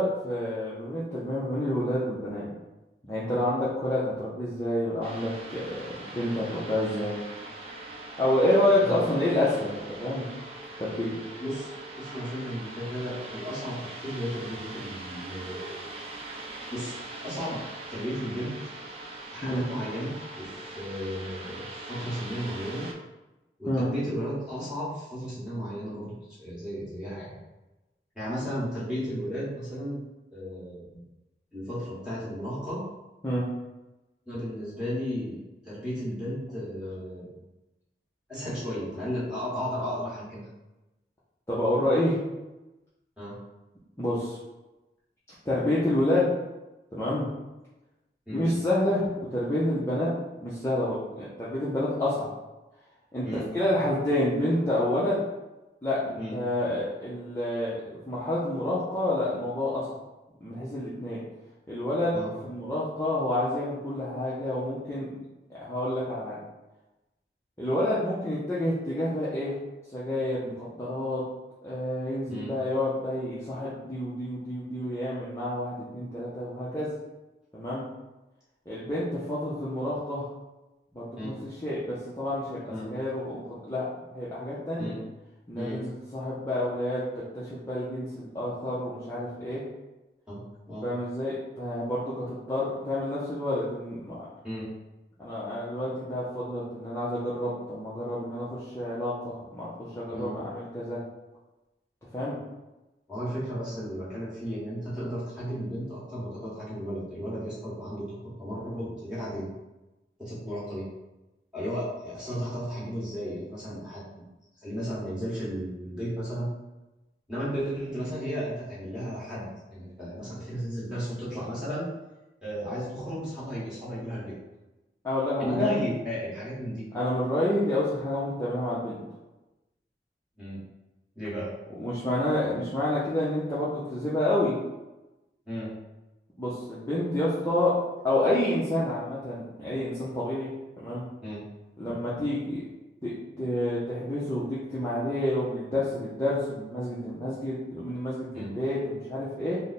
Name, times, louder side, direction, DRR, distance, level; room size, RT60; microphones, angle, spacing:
voice 1, 0.0-2.5 3.0-5.8 6.1-7.2 8.2-10.3 10.8-11.2 19.4-19.6 23.7-23.9 33.2-33.4 41.5-42.2 44.0-44.4 45.5-46.3 46.9-47.2 48.3-50.1 50.4-52.3 53.1-55.2 55.8-59.9 60.4-61.2 61.7-62.2 62.4-65.1 65.5-66.4 67.6-69.5 69.9-71.2 71.6-76.9 77.5-77.8 78.7-80.3 80.9-81.3 81.6-82.6 82.9-83.9 84.1-85.0 85.5-87.0 87.3-89.6 90.8-94.3 95.2-99.7 100.0-101.0 102.1-102.4 125.0-125.8 126.9-129.0 131.8-134.5 136.4-137.7 138.0-140.5 140.8-141.0 141.8-142.6 143.0-149.6, left 1 dB, 15° left, -10 dB, 0.6 m, -28 dB
sound 1, 5.0-22.9, right 2 dB, 35° right, 0.4 m, -42 dB
voice 2, 8.8-9.2 11.4-11.7 12.0-15.8 16.7-16.9 17.2-17.6 17.9-18.6 19.3-22.9 23.6-27.4 28.1-30.0 30.3-31.0 31.5-32.8 34.3-35.4 35.6-37.3 38.3-40.5 43.2-43.4 48.3-48.4 53.2-53.4 56.2-56.4 62.1-62.3 72.3-72.5 81.1-81.3 82.7-82.9 84.8-85.0 85.5-85.8 90.3-90.9 94.4-94.6 100.1-100.4 103.1-109.5 110.2-110.9 111.5-114.2 114.6-116.5 117.3-121.8 122.4-124.3 125.4-126.8 130.4-130.6 131.1-131.5 135.5-135.7 141.2-141.4 148.3-148.5, equal, 5° right, -10 dB, 1.3 m, -34 dB
3.5 x 2.1 x 4.1 m, 1.0 s
head